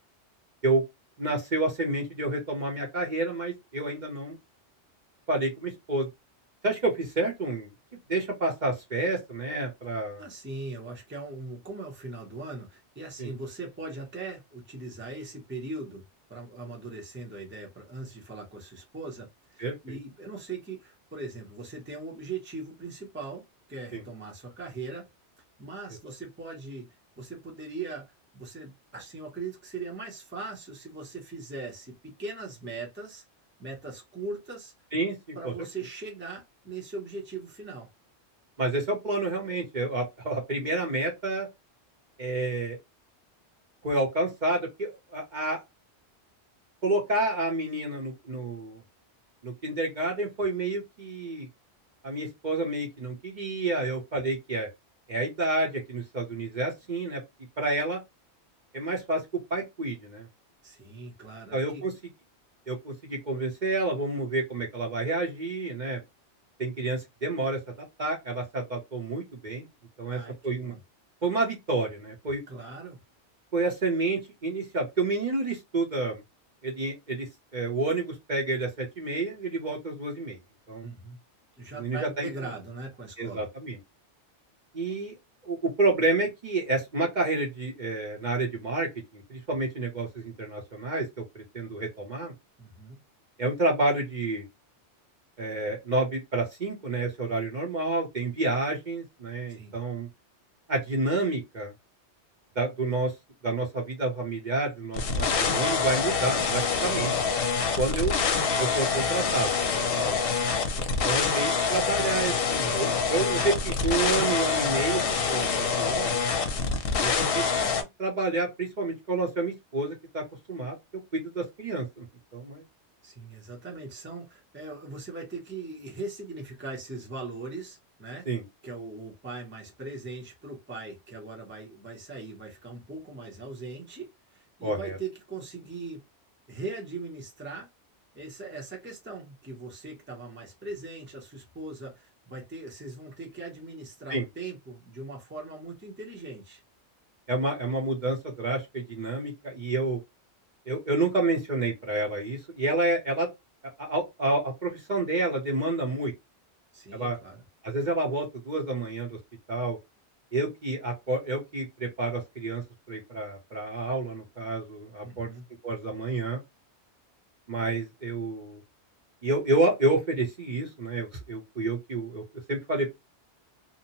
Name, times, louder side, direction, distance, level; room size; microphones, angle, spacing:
voice 1, 1.2-4.4 5.3-6.1 6.6-7.7 8.1-10.2 13.2-13.3 19.6-20.0 23.9-24.0 34.9-35.5 38.6-41.5 42.2-42.8 43.8-45.6 46.8-48.8 49.4-51.5 52.0-54.7 55.1-57.2 57.6-58.0 58.7-59.2 59.5-60.3 61.5-61.9 62.7-66.0 66.6-67.6 68.0-69.7 70.0-70.2 70.4-70.7 71.2-72.4 73.5-76.2 76.6-77.3 77.5-80.4 80.7-80.9 81.7-82.3 83.2-83.8 84.7-85.2 85.4-88.9 89.1-91.1 91.3-92.3 93.4-94.4 95.4-100.1 100.7-101.7 102.5-103.1 103.4-107.1 107.8-108.1 108.6-110.2 111.0-115.0 115.3-116.2 117.0-120.2 120.5-120.8 121.1-122.0 122.3-122.6 128.3-128.4 134.6-135.0 144.1-144.3 147.3-150.0 150.7-153.3 153.8-156.1 156.9-157.2 157.6-159.2 159.5-159.8 160.3-162.6 162.9-165.3 165.6-166.4 167.5-168.6 169.2-172.2 172.5-172.9, right 2 dB, 45° right, 0.9 m, -29 dB
voice 2, 10.2-16.0 16.3-25.1 25.6-26.9 27.2-33.2 33.6-34.7 35.3-37.9 60.6-61.8 70.1-70.8 72.5-73.0 80.8-81.2 81.6-83.5 92.6-93.0 99.5-99.7 107.6-108.0 123.0-128.3 128.6-136.0 136.5-137.7 138.1-146.6 156.7-157.4 165.0-165.4, right 3 dB, 10° right, 0.8 m, -40 dB
sound 1, 104.9-117.8, left 5 dB, 60° left, 0.8 m, -26 dB
2.7 x 2.1 x 2.8 m
omnidirectional pair, 1.2 m